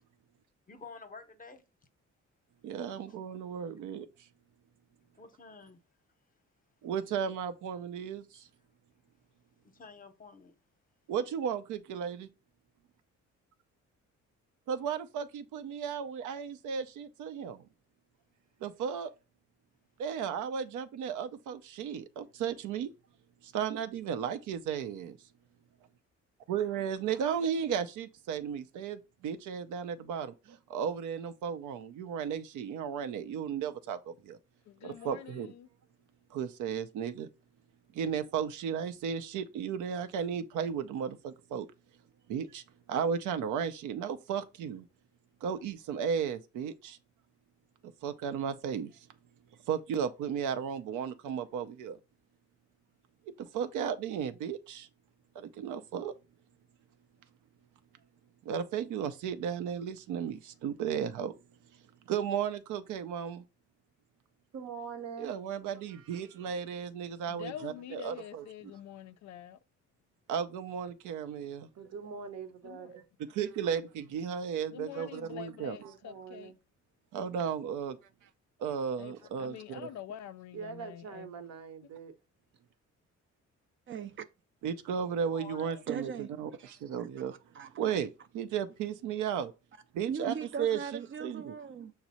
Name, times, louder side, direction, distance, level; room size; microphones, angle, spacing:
voice 1, 0.7-1.6 3.1-3.2 5.1-5.8 8.3-8.4 9.7-10.5 85.3-85.9, left 4 dB, 30° left, 0.8 m, -49 dB
voice 2, 2.6-4.1 6.8-8.5 11.1-12.2 14.7-17.7 18.6-19.1 20.0-22.9 23.4-25.2 26.5-34.4 34.8-35.5 36.3-37.3 37.9-41.7 42.3-42.6 42.9-44.8 45.4-47.0 48.0-48.9 49.7-52.0 53.4-54.9 55.4-56.1 58.4-61.3 62.1-63.4 65.2-68.5 70.3-71.7 73.3-75.8 77.1-78.0 78.6-79.9 84.6-86.1 86.4-87.4 87.8-89.5 89.9-90.8 91.2-91.5, right 7 dB, 85° right, 0.6 m, -34 dB
voice 3, 34.7-35.7 67.3-69.6 72.6-73.0 74.7-76.5 79.0-81.3, left 10 dB, 65° left, 0.5 m, -46 dB
voice 4, 64.5-65.3 71.0-71.1 71.7-73.1 75.8-76.6 80.5-82.1, right 6 dB, 60° right, 0.9 m, -43 dB
voice 5, 83.9-84.3 85.9-86.3 86.6-86.7 87.0-87.1 87.5-87.9 90.1-91.9, right 6 dB, 40° right, 0.4 m, -39 dB
6.0 x 2.0 x 4.0 m
cardioid pair, 90°, 30 cm